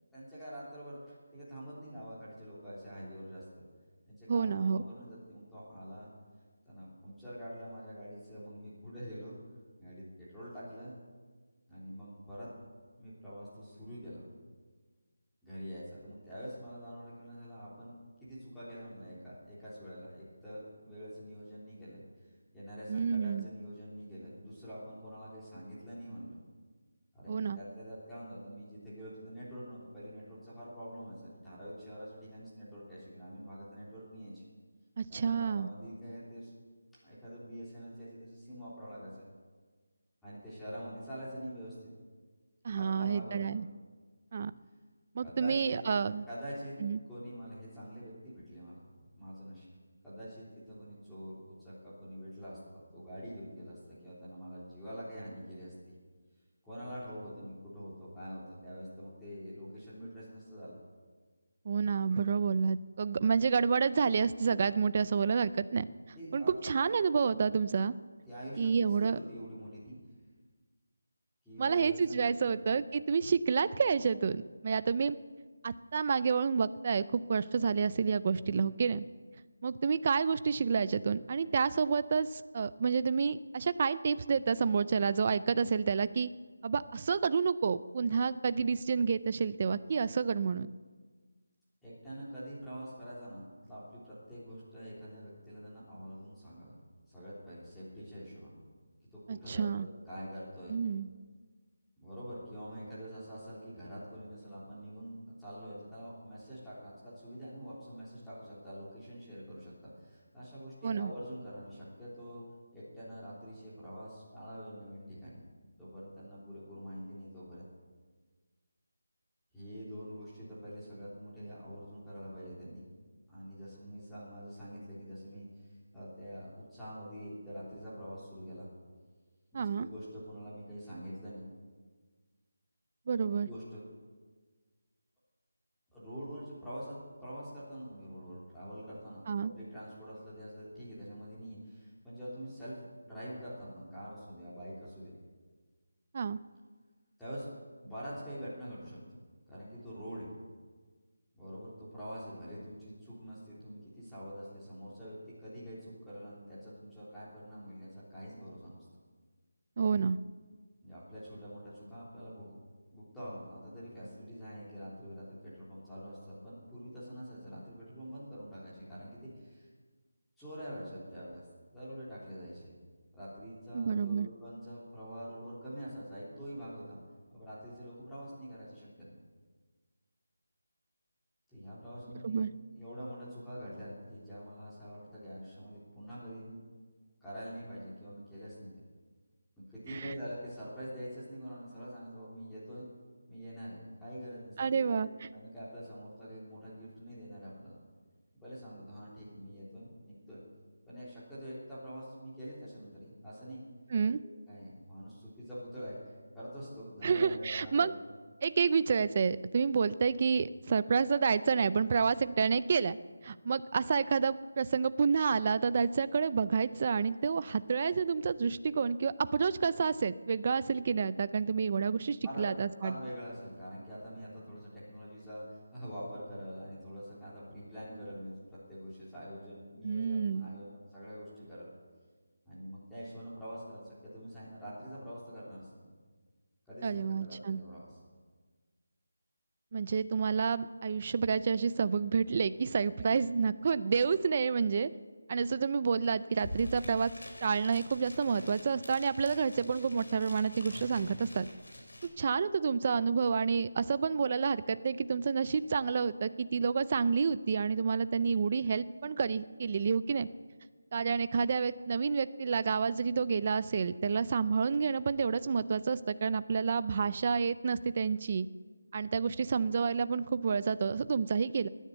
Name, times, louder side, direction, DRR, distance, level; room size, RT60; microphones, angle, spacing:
voice 1, 0.1-3.6 4.1-6.1 6.7-9.4 9.8-11.0 11.7-12.5 13.0-14.2 15.4-22.0 22.5-26.4 27.1-31.1 31.4-34.4 35.1-36.5 37.0-39.3 40.2-41.7 42.7-43.5 45.2-45.7 46.3-46.7 47.1-49.7 50.0-52.6 52.9-56.0 56.6-60.8 66.2-66.6 68.3-70.0 71.5-72.7 91.8-96.8 97.1-98.6 99.1-100.8 102.0-105.1 105.4-112.4 112.7-115.4 115.7-117.7 119.5-122.9 123.3-125.5 125.9-128.7 129.5-131.5 133.4-133.8 135.9-145.1 147.2-147.5 147.8-149.0 149.5-150.3 151.3-158.9 160.8-162.5 162.9-169.7 170.4-171.4 171.7-172.7 173.1-177.0 177.3-179.1 181.5-182.4 182.8-186.6 187.2-188.7 189.7-192.9 193.3-197.8 198.3-200.4 200.9-203.6 204.2-207.8 222.2-222.5 222.8-231.7 232.5-235.9 236.7-237.9, equal, 5° left, -12 dB, 3.4 m, -45 dB
voice 2, 4.3-4.8 22.9-23.5 27.3-27.6 35.0-35.7 42.6-43.7 44.3-44.5 45.1-46.3 46.8-47.0 61.7-65.9 66.3-67.9 68.6-69.2 71.6-75.2 75.6-79.0 79.6-86.3 86.6-90.7 99.3-99.9 100.7-101.1 110.8-111.1 129.5-129.9 133.1-133.5 139.3-139.5 146.1-146.4 159.8-160.2 173.7-174.3 182.2-182.5 189.9-190.0 194.6-195.1 203.9-204.2 207.0-207.9 208.4-213.0 213.2-222.9 229.8-230.5 236.8-237.6 239.7-244.9 245.3-247.1 247.4-251.5 252.0-260.3 260.9-268.5 268.9-271.7, right 5 dB, 25° right, 15 dB, 0.4 m, -29 dB
sound 1, 246.0-246.1 246.3-252.1, left 1 dB, 85° left, 4.4 m, -46 dB
17.5 x 10.0 x 8.0 m, 1.4 s
figure-of-eight pair, 175°, 0 cm